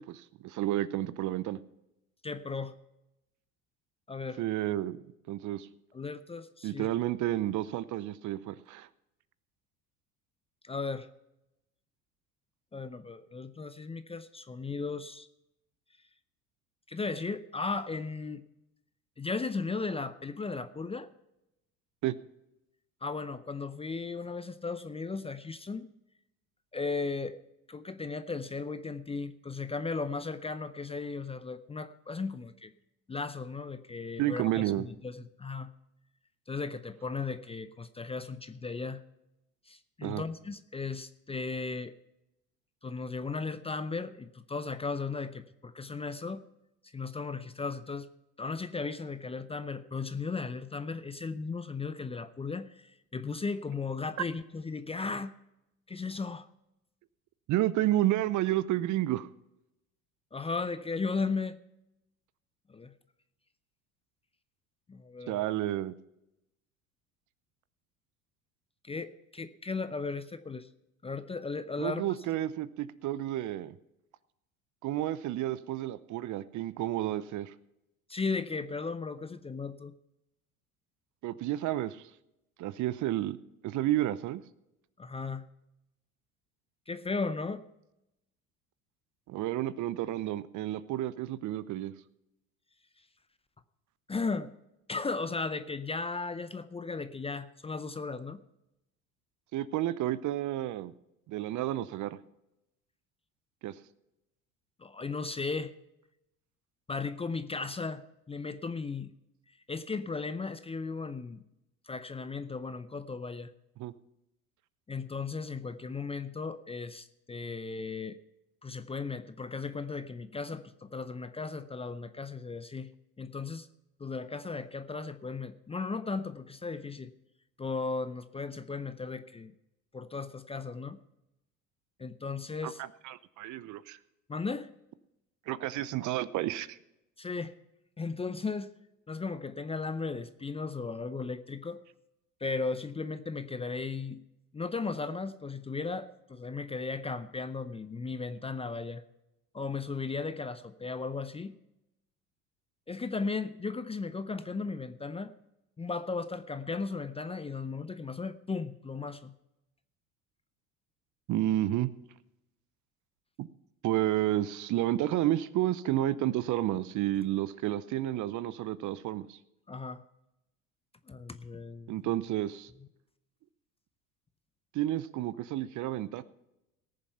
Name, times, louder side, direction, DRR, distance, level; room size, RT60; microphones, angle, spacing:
voice 1, 0.0-1.6 4.4-5.0 5.3-5.7 6.6-8.9 22.0-22.1 34.2-34.9 40.0-40.2 57.5-59.3 65.3-65.9 71.8-73.8 74.8-77.5 81.2-82.0 82.6-83.4 83.6-84.4 89.3-91.9 99.5-100.9 101.3-102.2 103.6-103.7 113.8-113.9 132.6-134.0 135.5-136.8 161.3-161.9 163.4-163.5 163.8-169.4 171.9-172.7 174.7-176.2, right 14 dB, 45° right, 17 dB, 0.7 m, -31 dB
voice 2, 2.2-2.7 4.1-4.4 5.9-6.9 10.6-11.1 12.7-15.3 16.9-18.4 19.2-21.1 23.0-25.9 26.7-27.4 27.7-32.7 33.1-35.7 36.5-39.0 39.7-41.9 42.8-46.4 46.9-48.1 48.4-55.3 55.9-56.5 60.3-61.6 62.7-62.9 64.9-65.5 68.8-70.7 71.0-72.1 78.1-79.9 85.0-85.5 86.9-87.6 94.1-94.5 94.9-98.4 104.8-105.7 106.9-109.1 109.7-111.4 111.9-113.5 114.9-118.2 118.6-122.9 123.2-123.7 124.0-127.1 127.6-129.5 129.9-131.0 132.0-132.8 134.3-134.7 137.2-137.5 138.0-138.7 139.1-141.8 142.4-144.2 144.5-149.0 149.5-151.5 152.9-155.3 155.8-159.4 169.7-170.0 171.1-172.1, left 4 dB, 15° left, 13 dB, 0.6 m, -36 dB
18.5 x 7.1 x 5.6 m, 0.88 s
hypercardioid pair, 70°, 42 cm